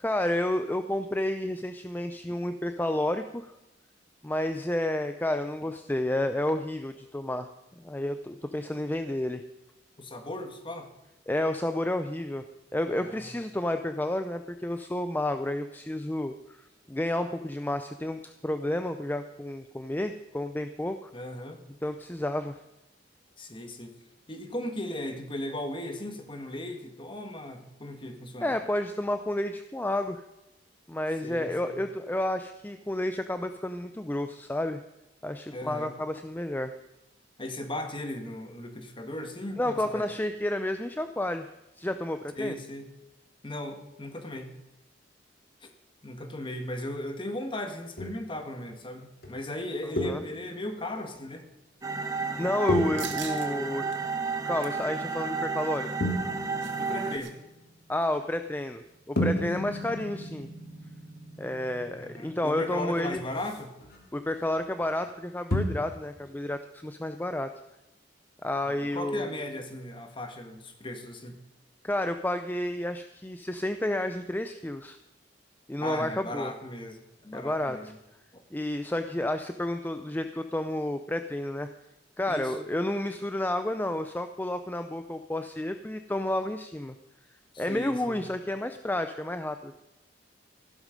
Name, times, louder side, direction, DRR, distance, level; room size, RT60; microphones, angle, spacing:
voice 1, 0.0-3.5 4.2-7.5 7.8-9.4 11.3-12.4 12.7-16.6 16.9-21.1 21.8-22.6 28.4-30.2 30.9-34.8 35.2-36.8 39.6-41.5 41.8-42.5 50.0-50.2 52.4-53.9 54.4-55.9 57.9-60.5 61.4-63.2 64.1-67.5 68.4-69.3 71.8-75.0 75.7-76.5 77.3-77.8 78.5-81.7 82.2-87.0 87.6-89.7, left 1 dB, 10° left, 8 dB, 0.5 m, -30 dB
voice 2, 10.0-10.9 13.0-13.4 21.1-21.7 23.4-23.9 24.3-28.5 31.2-31.8 35.5-35.9 37.4-40.1 42.4-42.9 43.4-44.6 45.6-45.7 46.0-51.5 56.7-57.4 61.9-63.7 68.6-71.4 75.8-77.9 78.3-78.4 82.3-82.6 87.5-88.2, left 1 dB, 25° left, 6 dB, 1.7 m, -37 dB
sound 1, 48.0-48.4 49.2-49.4 50.0-50.7 52.7-54.8 56.0-57.9 59.2-64.4 64.7-64.9 65.5-65.9 66.2-66.3, equal, 55° left, 3.0 m, -34 dB
sound 2, 51.8-57.2, right 4 dB, 20° right, 1.1 m, -32 dB
sound 3, 53.0-53.5 53.9-54.0 54.4-54.8 56.1-57.3 57.6-57.7 58.0-58.3, right 8 dB, 85° right, 2.2 m, -42 dB
14.5 x 12.5 x 5.2 m, 0.95 s
head